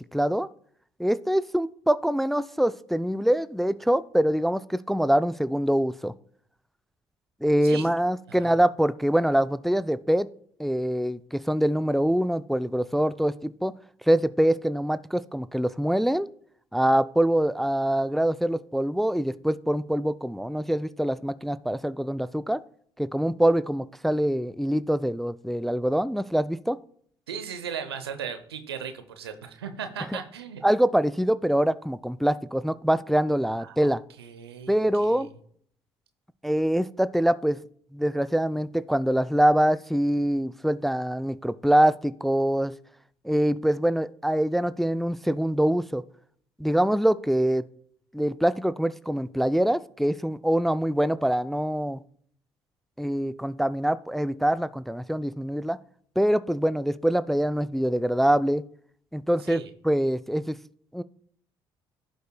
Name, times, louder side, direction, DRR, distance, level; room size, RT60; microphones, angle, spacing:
voice 1, 0.1-0.5 1.0-6.1 7.4-10.3 10.6-13.7 14.1-16.3 16.7-22.6 23.0-26.8 30.6-34.0 34.7-35.3 36.4-37.6 37.9-42.7 43.2-46.0 46.6-47.6 48.1-52.0 53.0-55.8 56.2-58.6 59.1-60.6 60.9-61.0, right 1 dB, ahead, 15 dB, 0.3 m, -24 dB
voice 2, 27.3-30.6 33.6-33.9 34.2-35.3 59.5-59.7, right 7 dB, 85° right, 8 dB, 0.7 m, -37 dB
15.0 x 5.1 x 2.2 m, 0.62 s
hypercardioid pair, 55°, 13 cm